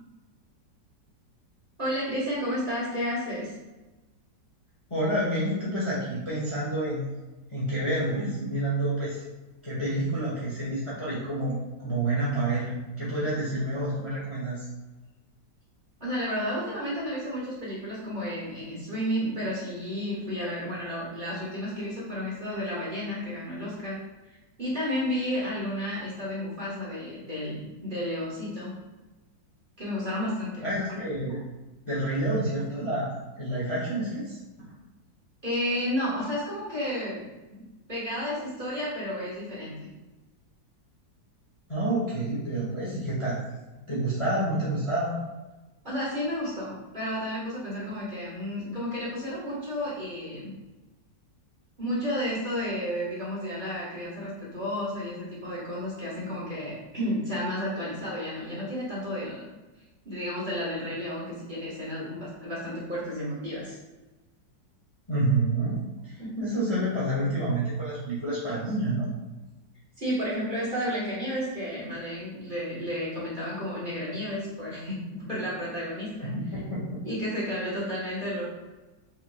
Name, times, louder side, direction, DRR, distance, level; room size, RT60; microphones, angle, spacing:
voice 1, 1.8-3.6 16.0-24.0 24.6-28.7 29.8-30.6 35.4-39.9 45.8-50.5 51.8-59.5 60.0-63.8 66.2-66.6 70.0-76.3 77.0-78.5, equal, 30° right, -8 dB, 1.6 m, -32 dB
voice 2, 4.9-7.1 7.5-9.2 9.6-14.7 30.6-31.4 31.9-34.7 41.7-43.5 43.9-45.2 65.1-69.1 76.2-77.0, right 1 dB, 20° left, -8 dB, 1.0 m, -29 dB
5.5 x 4.0 x 2.4 m, 1.1 s
omnidirectional pair, 2.0 m